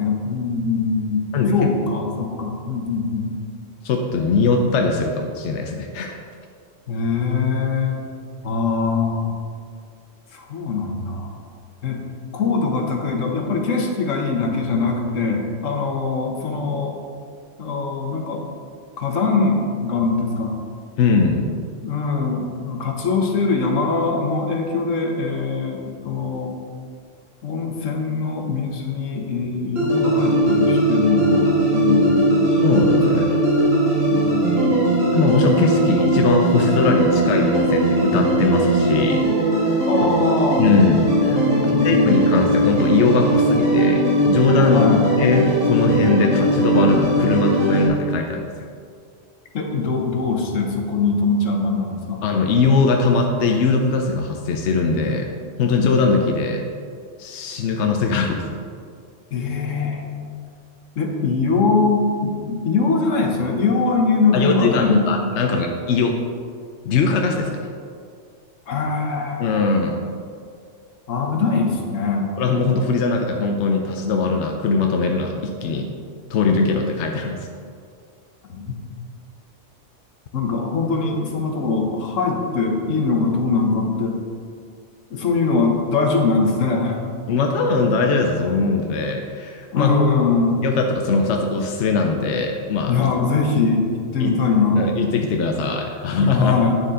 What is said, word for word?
なんで結構、そうか、そっか。うんうんちょっと匂ったりするかもしれないですね。うん。へえ、ああ、そうなんだ。え、高度が高いと、やっぱり景色がいいだけじゃなくて、あのその、あのなんか、火山岩ですか。うん。うん、活動している山の影響で、えーその、温泉の水に、えー色が入ったりしてるのかな。そうなんですよね。まあもちろん景色一番星空に近い温泉って歌ってますし、あうあ、ん。テープに関しては本当異様が濃すぎて、冗談はい。でこの辺で立ち止まるの車止めるなって書いてあるんですよ。え、どう、どうしてそこに止めちゃダメなんですか？あの、硫黄が溜まって有毒ガスが発生してるんで、本当に冗談抜きで死ぬ可能性があるんです。えええ、硫黄、硫黄じゃないですよね。硫黄は有あ、毒ガス。硫黄っていうか、あの、あ、なんかの硫黄、硫化ガスですかね。へうえ、ん。危ないですね。これはもう本当振りじゃなくて、本当に立ち止まるな、車止めるな、一気に通り抜けろって書いてあるんですよ。なんか本当にそんなところ入っていいのかどうなのかって、そういうのは大丈夫なんですね。まあ多分大丈夫だと思うんで、うまあ、よん。かったらそのふたつおすすめなんで、まあ、いや、ぜひ行ってい、みたいな。行ってきてください。はい。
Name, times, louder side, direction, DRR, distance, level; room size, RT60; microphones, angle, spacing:
voice 1, 0.0-1.2 1.5-3.3 6.9-8.0 8.4-9.3 10.3-11.3 11.8-12.0 12.3-17.0 17.6-18.4 19.0-20.6 21.8-26.5 27.4-32.5 34.1-34.9 39.9-40.7 41.5-42.1 44.7-45.0 49.5-52.2 59.3-60.3 61.0-65.1 68.7-69.5 71.1-72.3 78.5-78.8 80.3-84.2 85.1-87.0 89.7-90.6 92.9-94.9 96.3-96.7, left 4 dB, 85° left, 1 dB, 1.4 m, -22 dB
voice 2, 3.8-6.2 21.0-21.4 32.5-33.3 34.0-34.2 35.1-39.3 39.6-39.9 40.6-41.5 41.8-44.9 45.2-48.5 52.2-55.3 55.6-56.6 57.2-58.4 64.3-66.2 66.8-67.6 69.4-70.0 72.4-75.9 76.3-77.5 87.3-89.9 90.6-92.9 94.2-94.3 94.8-96.5, left 4 dB, 70° left, 2 dB, 0.9 m, -20 dB
sound 1, 29.8-47.9, right 1 dB, 85° right, 2.4 m, -19 dB
9.3 x 6.7 x 3.7 m, 2.2 s
omnidirectional pair, 1.3 m